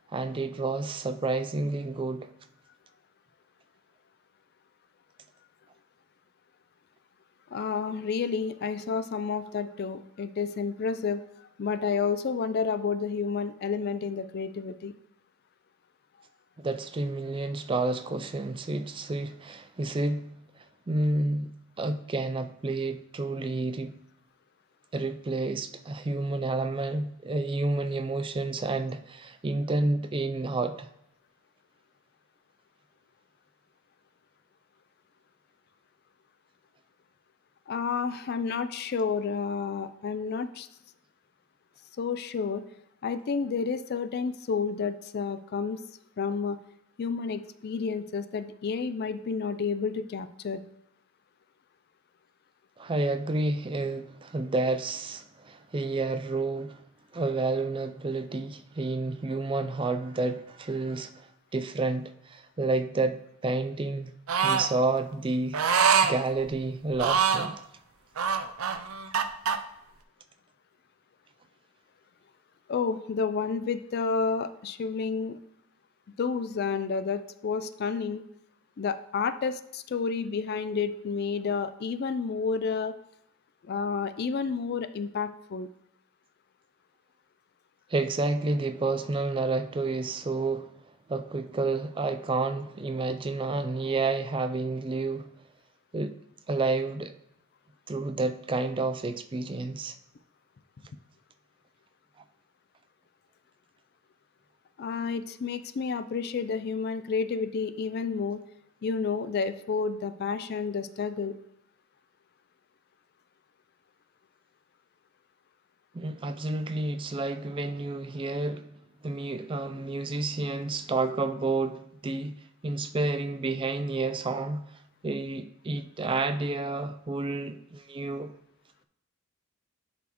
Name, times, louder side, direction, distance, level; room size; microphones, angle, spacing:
voice 1, 0.1-2.3 16.6-20.3 20.9-23.9 24.9-30.9 52.8-56.8 57.1-61.3 61.5-64.1 64.4-65.6 66.0-67.5 87.9-90.7 91.1-95.3 95.9-96.2 96.5-97.1 97.9-99.9 115.9-118.7 119.0-122.4 122.6-124.6 125.0-128.3, right 3 dB, 25° right, 0.4 m, -30 dB
voice 2, 7.5-11.2 11.6-14.9 37.7-40.7 42.0-42.6 43.0-45.8 46.2-46.6 47.0-50.6 72.7-75.4 76.2-78.2 78.8-82.9 83.6-85.7 104.8-108.4 108.8-111.4, left 5 dB, 50° left, 0.4 m, -30 dB
sound 1, 64.3-64.7 65.5-66.1 66.9-67.5 68.2-69.6, right 6 dB, 90° right, 0.5 m, -24 dB
10.0 x 4.2 x 3.0 m
head